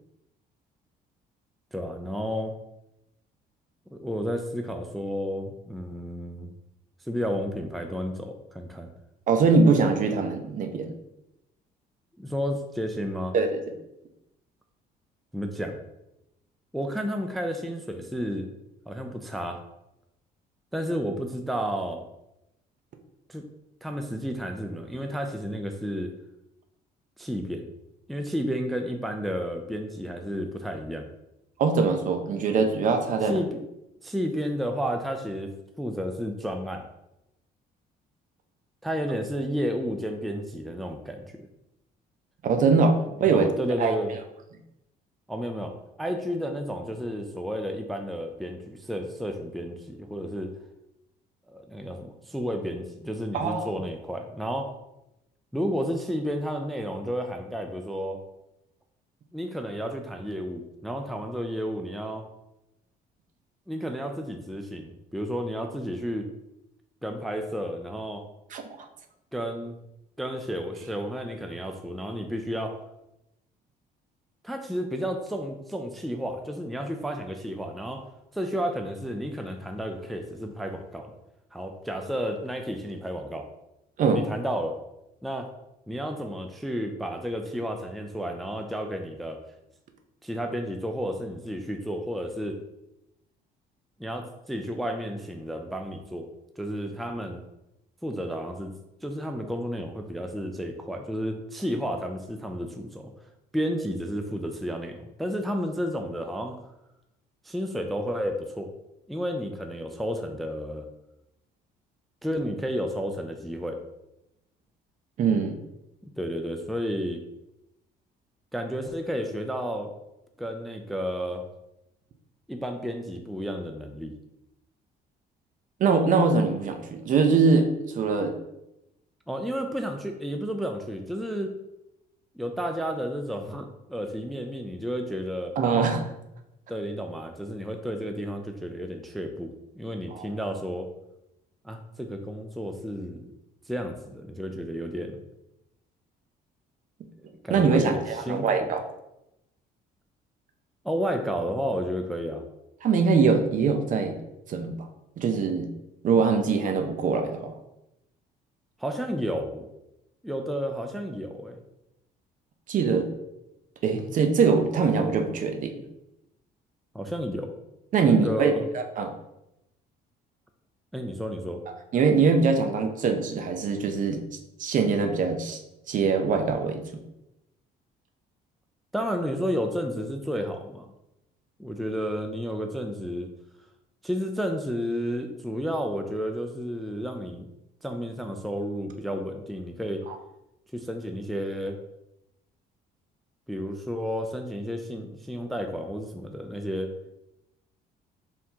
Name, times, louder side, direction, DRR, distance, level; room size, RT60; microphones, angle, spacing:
voice 1, 1.7-2.6 3.9-6.5 7.1-8.9 12.2-13.4 15.3-15.8 16.7-18.5 18.9-19.6 20.7-22.0 23.3-23.5 23.8-26.1 27.2-27.7 28.1-31.1 33.2-33.7 34.0-35.5 35.8-36.9 38.8-41.5 43.2-44.1 45.3-50.5 51.5-54.7 55.5-58.2 59.3-62.3 63.7-66.3 67.0-68.2 69.3-69.8 70.2-72.8 74.4-78.1 78.3-81.1 81.5-83.5 84.1-84.8 85.2-85.5 85.9-89.4 90.2-92.6 94.0-96.3 96.6-97.4 98.0-98.7 99.0-103.1 103.5-106.6 107.4-108.7 109.1-110.9 112.2-113.8 116.2-117.2 118.5-119.9 120.4-121.4 122.5-124.2 129.3-131.6 132.4-135.5 136.7-140.9 141.6-143.3 143.7-145.2 147.4-148.7 150.8-152.4 158.8-159.7 160.2-161.6 166.9-167.5 168.0-168.7 170.9-171.6 178.9-180.9 181.6-183.3 184.0-187.5 187.8-190.1 190.7-191.8 193.5-196.9, equal, ahead, 4 dB, 0.4 m, -32 dB
voice 2, 9.3-10.9 13.3-13.6 31.6-33.4 42.4-43.5 43.8-43.9 53.3-53.6 68.5-68.6 84.0-84.2 115.2-115.6 125.8-127.7 128.0-128.3 135.6-136.0 140.1-140.3 147.5-148.8 152.8-154.2 154.5-154.7 155.2-155.7 156.0-157.5 162.7-163.1 163.8-165.7 167.9-169.1 171.9-174.2 174.6-175.6 175.9-176.8 190.1-190.2, right 5 dB, 50° right, 6 dB, 0.6 m, -22 dB
4.4 x 3.6 x 2.8 m, 0.89 s
cardioid pair, 110°, 17 cm